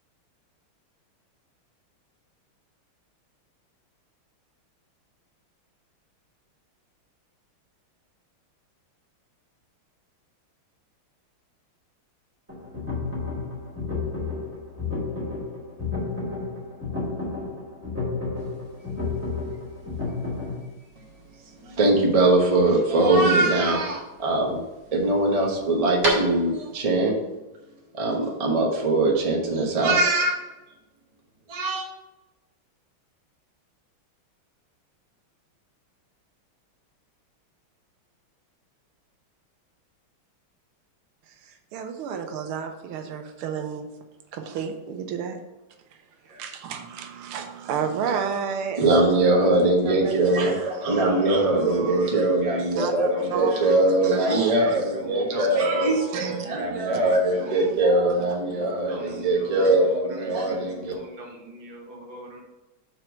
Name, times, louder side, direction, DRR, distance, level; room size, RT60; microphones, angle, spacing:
sound 1, 12.5-20.6, left 4 dB, 5° right, 2.4 m, -31 dB
sound 2, 18.4-26.9, right 2 dB, 40° right, 2.4 m, -35 dB
voice 1, 21.6-24.6 24.9-27.1 27.9-30.4 31.5-31.8 48.8-60.9, right 2 dB, 25° right, -1 dB, 0.9 m, -22 dB
voice 2, 41.5-43.9 44.3-45.4 46.4-49.0 49.9-50.2 52.8-54.4 54.7-54.8 55.4-55.5 56.1-56.5 56.9-57.1 57.5-57.6 58.6-58.7, right 7 dB, 90° right, 5 dB, 1.6 m, -31 dB
voice 3, 51.1-57.8 58.9-62.4, right 2 dB, 65° right, 0 dB, 2.1 m, -39 dB
5.4 x 4.5 x 6.0 m, 1.0 s
omnidirectional pair, 2.3 m